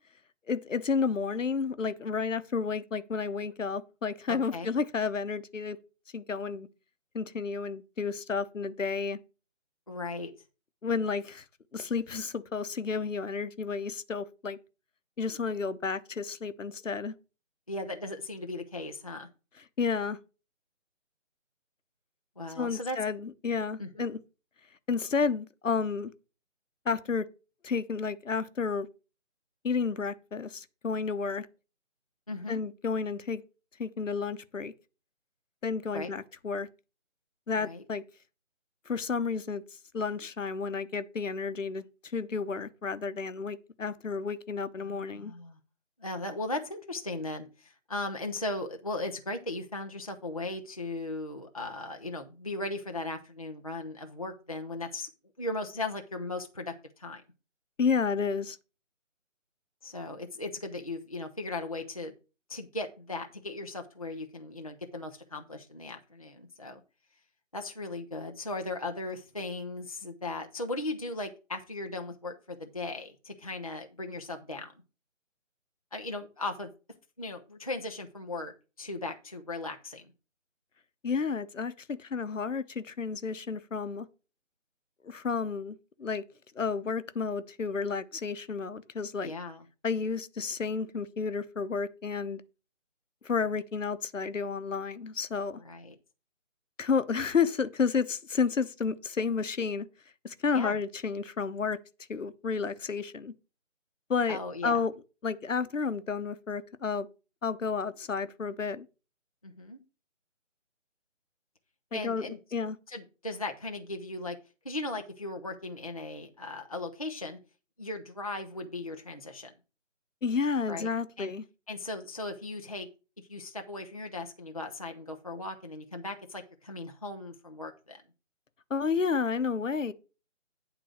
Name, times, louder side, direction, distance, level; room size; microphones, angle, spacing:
voice 1, 0.5-5.8 6.1-6.7 7.1-9.2 10.8-11.4 11.7-14.6 15.2-17.1 19.8-20.2 22.6-24.2 24.9-26.1 26.8-27.3 27.6-28.9 29.6-31.5 32.5-33.4 33.8-34.7 35.6-36.7 37.5-38.0 38.9-39.6 39.9-45.3 57.8-58.6 81.0-84.1 85.0-86.2 86.5-89.3 89.8-92.4 93.2-95.6 96.8-99.9 100.2-101.8 102.1-103.3 104.1-104.9 105.2-107.1 107.4-108.9 111.9-112.3 112.5-112.8 120.2-121.4 128.7-129.9, left 5 dB, 75° left, 0.9 m, -31 dB
voice 2, 4.3-4.7 9.9-10.3 17.7-19.3 22.4-23.0 23.8-24.1 32.3-32.6 35.9-36.1 37.6-37.8 44.8-45.6 46.0-55.1 55.4-57.2 59.8-62.1 62.5-66.8 67.5-74.7 75.9-76.7 77.2-80.1 89.2-89.6 95.6-96.0 100.5-100.8 104.3-104.8 109.4-109.8 111.9-112.4 112.9-114.4 114.6-117.4 117.8-119.5 120.7-120.9 121.2-121.3 121.7-122.9 123.3-128.0, left 2 dB, 30° left, 0.5 m, -37 dB
9.4 x 3.8 x 6.0 m
figure-of-eight pair, 165°, 38 cm